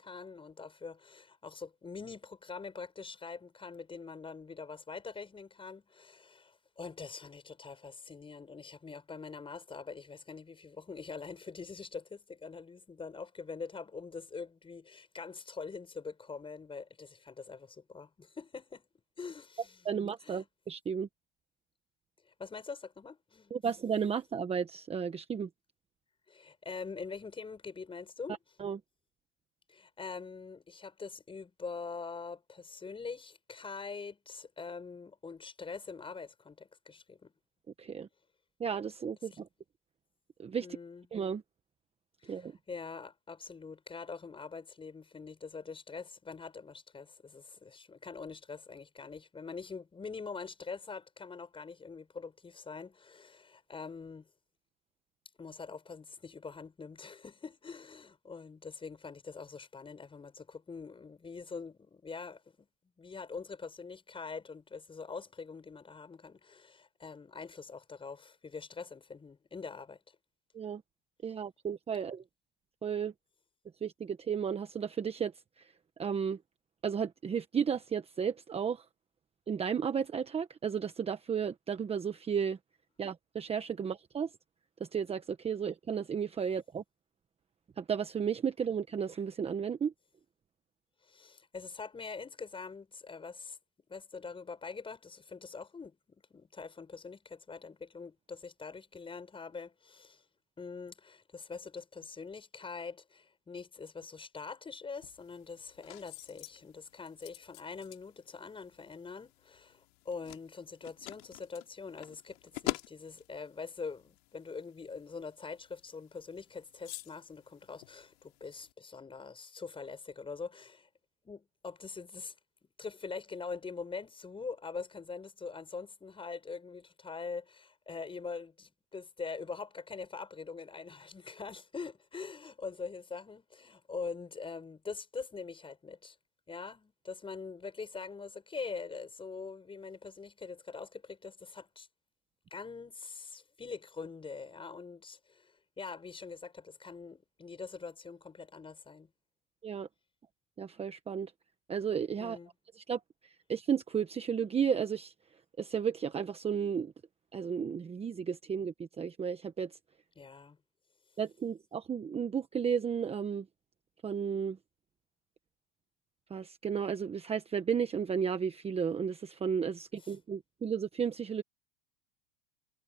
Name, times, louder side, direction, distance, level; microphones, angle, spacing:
voice 1, 0.0-18.9 19.2-20.4 22.2-23.5 26.3-28.4 29.7-37.3 39.3-39.4 40.6-41.0 42.2-54.3 55.4-62.7 63.0-70.2 91.0-93.6 93.9-96.0 96.3-100.2 100.6-120.9 121.2-122.3 122.8-136.2 136.5-141.9 142.5-149.1 152.2-152.5 160.2-160.6 170.0-170.2, left 5 dB, 15° left, 7.2 m, -44 dB
voice 2, 19.8-21.1 23.5-25.5 28.6-28.8 37.8-38.1 38.6-39.5 40.4-40.7 41.1-41.4 42.3-42.5 70.5-70.8 71.2-72.2 72.8-73.1 73.8-75.7 76.0-76.4 76.8-78.8 79.5-82.6 83.0-84.3 84.8-86.8 87.8-89.9 149.6-149.9 150.6-151.3 151.7-152.4 152.8-155.1 155.6-156.9 157.3-159.7 161.2-163.4 164.0-164.6 166.3-171.4, right 7 dB, 20° right, 1.2 m, -33 dB
sound 1, 105.0-118.7, left 24 dB, 75° left, 5.3 m, -47 dB
supercardioid pair, 130°, 31 cm